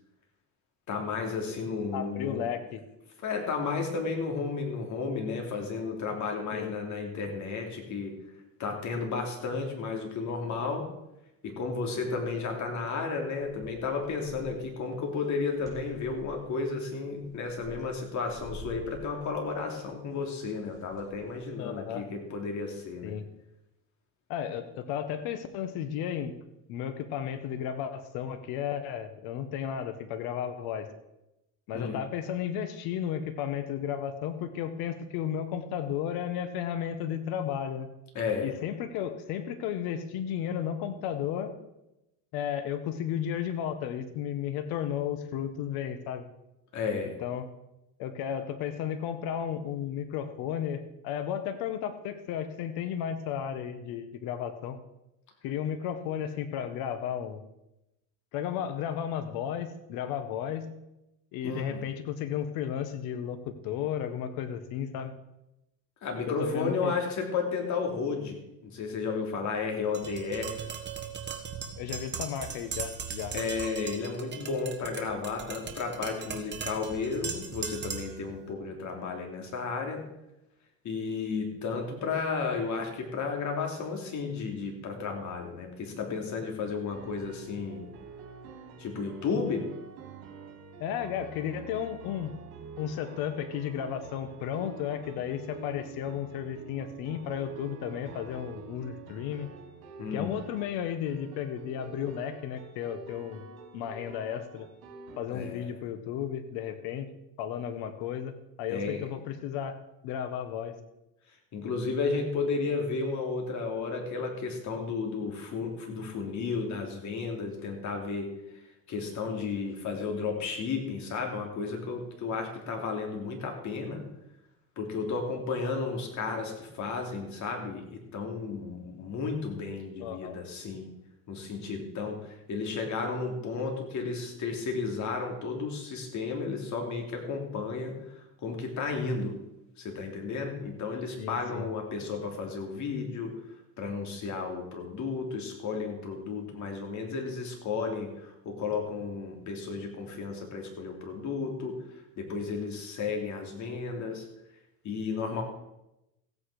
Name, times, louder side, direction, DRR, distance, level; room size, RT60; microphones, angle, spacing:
voice 1, 0.9-2.4 3.2-8.2 8.6-10.9 11.4-23.2 31.7-32.0 38.1-38.6 46.7-47.2 61.4-61.8 66.0-70.5 73.3-80.0 80.8-87.9 88.8-89.7 100.0-100.4 105.3-105.7 108.7-109.1 111.5-118.3 118.9-124.0 124.8-130.9 131.3-139.4 139.8-143.4 143.8-151.8 152.2-154.3 154.8-155.4, left 4 dB, 50° left, 2 dB, 3.2 m, -33 dB
voice 2, 1.9-2.8 6.5-6.8 21.6-22.1 23.0-23.2 24.3-26.3 26.7-30.9 31.7-37.9 38.4-41.5 42.3-46.3 47.2-47.5 48.0-54.8 55.4-57.4 58.3-60.7 61.3-65.1 66.3-66.9 71.8-73.3 90.8-92.3 92.8-99.5 100.1-103.4 103.7-104.7 105.2-107.1 107.4-109.8 110.0-110.7 130.0-130.4 141.2-141.6, left 9 dB, 75° left, 9 dB, 1.6 m, -34 dB
sound 1, 13.4-14.7 15.3-16.4 17.1-21.4, equal, 10° left, 5.0 m, -49 dB
Tap, 69.9-78.2, right 6 dB, 30° right, 1.7 m, -38 dB
sound 2, 86.9-105.2, right 5 dB, 70° right, 3.0 m, -47 dB
15.0 x 8.9 x 5.1 m, 0.90 s
cardioid pair, 120°, 37 cm